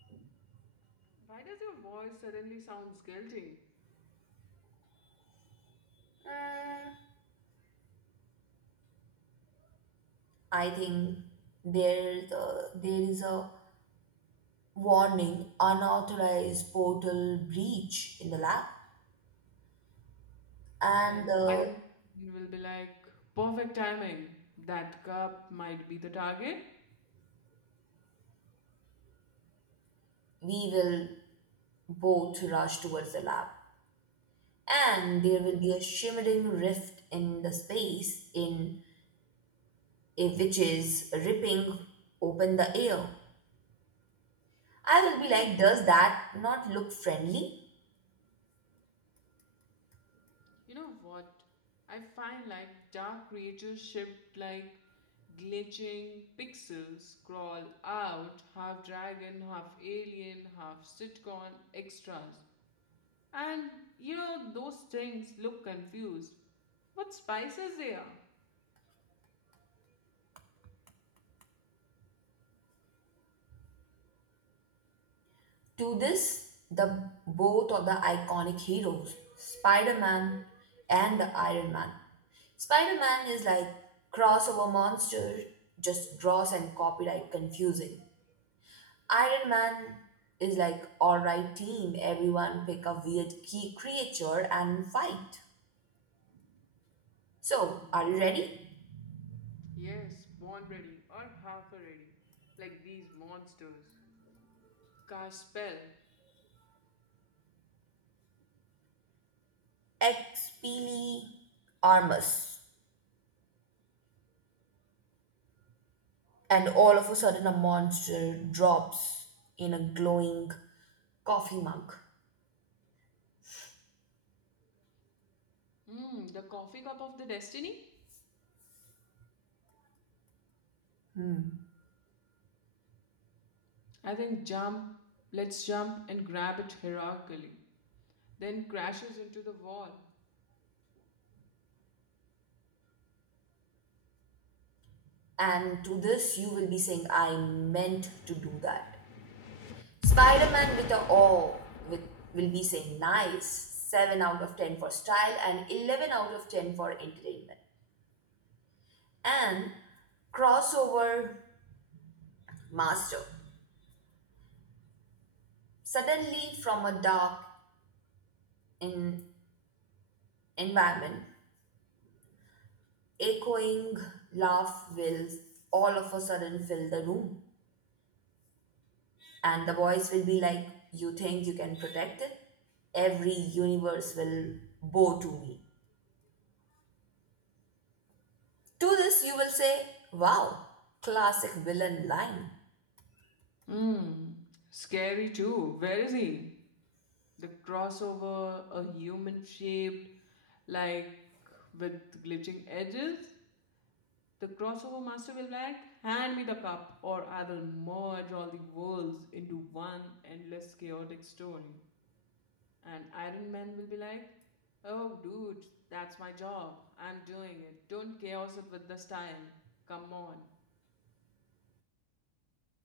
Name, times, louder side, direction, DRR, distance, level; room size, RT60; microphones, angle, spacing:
voice 1, 1.2-3.6 21.1-21.8 22.1-26.6 35.4-35.7 45.2-45.6 50.7-51.2 51.9-54.7 55.3-62.4 63.3-66.3 67.0-68.2 97.8-97.9 99.8-102.1 102.6-104.3 105.1-105.9 125.9-127.7 134.0-134.9 135.3-137.6 138.4-140.1 193.7-194.4 194.7-196.5 197.4-200.0 200.4-201.1 201.5-203.2 204.4-205.8 206.0-211.8 212.8-214.2 214.8-219.5 219.9-220.5, left 4 dB, 65° left, 6 dB, 1.4 m, -39 dB
voice 2, 6.2-7.0 10.5-11.2 11.6-13.6 14.8-18.8 20.8-21.7 30.4-31.1 31.9-33.6 34.7-38.8 40.2-41.9 42.2-43.1 44.8-47.6 75.8-76.4 76.7-80.4 80.9-82.0 82.3-83.8 84.1-85.5 85.8-88.0 88.7-90.0 90.4-95.4 97.4-100.1 100.7-100.8 110.0-111.3 111.8-112.5 116.5-119.2 119.6-120.6 121.3-122.0 123.5-123.7 131.2-131.5 145.4-148.9 149.7-152.1 152.3-153.6 153.9-157.4 159.2-159.7 160.3-161.4 162.0-163.5 165.9-167.5 168.8-169.2 170.6-171.3 173.2-175.4 175.7-177.4 179.2-182.4 182.9-185.6 188.8-190.7 191.0-192.5, right 5 dB, 80° right, 8 dB, 0.4 m, -29 dB
sound 1, 147.1-147.2 147.5-152.9 153.5-153.7 154.0-154.3, left 7 dB, 50° left, 0.6 m, -34 dB
12.5 x 5.3 x 7.2 m, 0.73 s
omnidirectional pair, 1.4 m